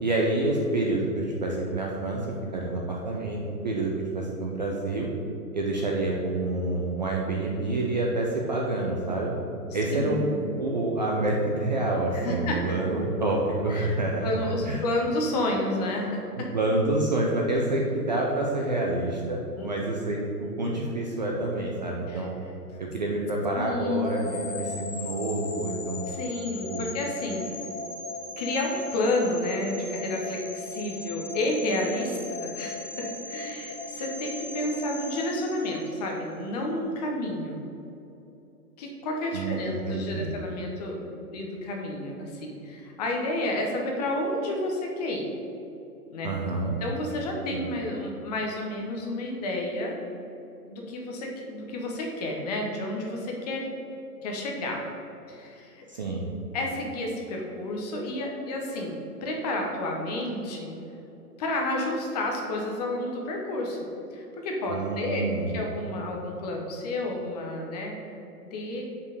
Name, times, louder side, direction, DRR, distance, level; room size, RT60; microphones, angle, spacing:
voice 1, 0.0-2.2 2.5-3.4 3.6-5.1 5.5-9.3 9.7-10.3 10.6-14.8 16.4-22.4 22.8-26.1 26.7-26.8 39.3-40.3 46.2-46.8 47.5-47.6 55.9-56.2 64.7-65.5, right 2 dB, 30° right, -2 dB, 0.5 m, -28 dB
voice 2, 9.9-10.5 12.1-12.7 13.7-13.9 14.2-16.5 19.6-19.7 22.1-22.3 23.5-24.4 26.1-27.5 28.4-37.6 38.8-45.3 46.1-46.3 46.8-50.0 50.6-53.7 54.2-54.8 55.3-55.8 56.5-59.0 59.2-60.7 61.4-63.8 64.1-67.9 68.4-68.8, left 1 dB, 25° left, 0 dB, 0.9 m, -30 dB
sound 1, 24.0-36.2, left 3 dB, 45° left, 1.5 m, -38 dB
5.5 x 5.1 x 6.3 m, 2.9 s
hypercardioid pair, 150°, 49 cm